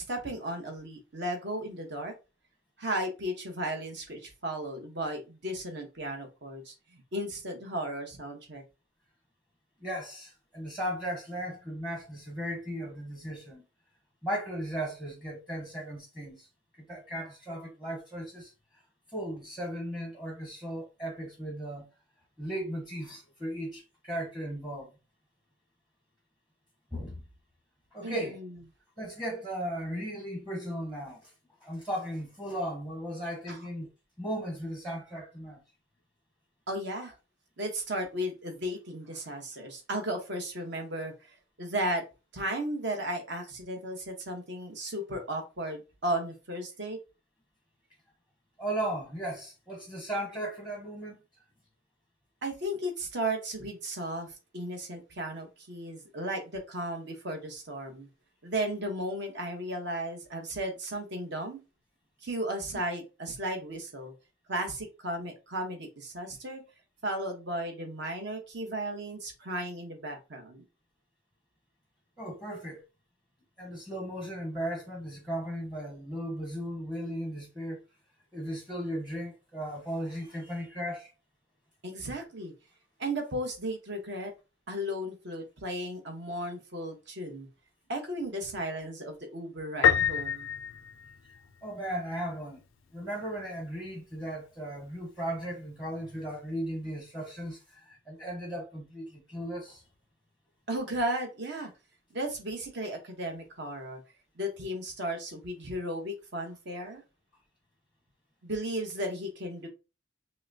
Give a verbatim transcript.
stepping on a le- Lego in the dark. High pitched violin screech followed by dissonant piano chords. Instant horror soundtrack. Yes, and the soundtrack's length could match the severity of the decision. Micro disasters get ten-second stings. Cata- Catastrophic life choices, full seven-minute orchestral epics with uh, leitmotifs for each character involved. Okay, Mm. let's get uh, really personal now. I'm talking full on. What was I thinking? Moments with the soundtrack to match. Oh, yeah. Let's start with dating disasters. I'll go first. Remember that time that I accidentally said something super awkward on the first date? Oh no, yes. What's the soundtrack for that moment? I think it starts with soft, innocent piano keys, like the calm before the storm. Then, the moment I realize I've said something dumb, cue a, side, a slide whistle, classic comic, comedic disaster, followed by the minor key violins crying in the background. Oh, perfect. And the slow motion embarrassment is accompanied by a low bassoon wailing in despair. If you spill your drink, uh, apology, Tiffany crash. Exactly. And the post date regret, a lone flute playing a mournful tune, echoing the silence of the Uber ride home. Oh man, I have one. Remember when I agreed to that uh, group project in college without reading the instructions and ended up completely clueless? Oh god, yeah. That's basically academic horror. The theme starts with heroic fanfare, believes that he can do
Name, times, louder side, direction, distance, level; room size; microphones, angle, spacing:
voice 1, 0.0-2.1 2.8-8.6 28.0-28.5 33.5-33.6 36.7-37.2 37.6-42.0 42.3-47.0 52.4-58.1 58.4-61.6 62.2-64.1 64.5-66.6 67.0-70.6 81.8-82.5 83.0-84.3 84.7-87.5 87.9-90.5 100.7-101.7 102.1-104.0 104.4-107.0 108.4-109.7, right 1 dB, 55° right, 1.0 m, -35 dB
voice 2, 9.8-13.6 14.2-16.5 16.9-18.5 19.1-21.9 22.4-24.9 26.9-27.2 27.9-28.4 29.0-31.3 31.6-33.9 34.2-35.6 48.6-51.2 72.2-72.8 73.6-77.8 78.3-81.1 91.6-92.6 92.9-99.8, right 1 dB, 5° right, 0.9 m, -36 dB
Piano, 89.8-91.7, left 8 dB, 70° left, 0.3 m, -27 dB
5.5 x 2.1 x 2.7 m
head